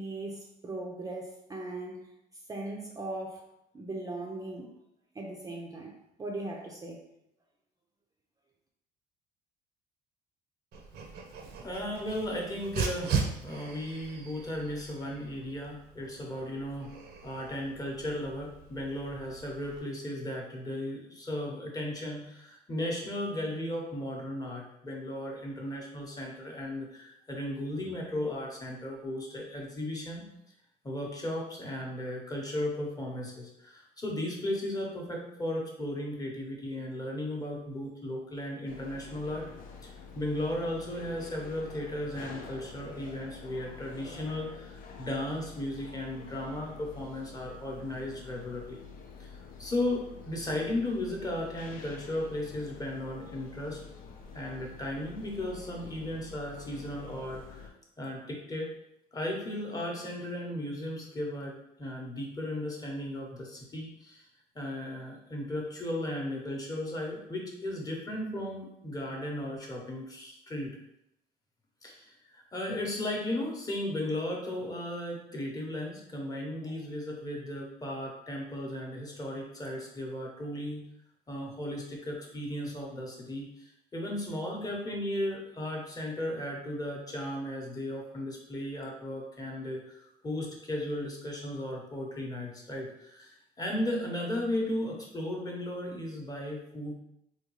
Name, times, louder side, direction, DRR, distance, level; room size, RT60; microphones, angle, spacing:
voice 1, 0.0-3.5 3.7-4.7 5.1-7.0, right 2 dB, 20° right, -1 dB, 0.4 m, -39 dB
Dog, 10.7-19.8, right 5 dB, 75° right, 0.6 m, -39 dB
voice 2, 11.6-16.9 17.2-30.2 30.8-39.5 39.8-48.8 49.2-53.8 54.3-57.7 58.0-58.7 59.1-64.2 64.5-70.7 71.8-80.8 81.3-97.0, left 1 dB, 20° left, -1 dB, 0.8 m, -36 dB
sound 1, 38.7-57.7, left 5 dB, 55° left, 0.5 m, -47 dB
3.6 x 2.2 x 3.0 m, 0.79 s
cardioid pair, 110°, 17 cm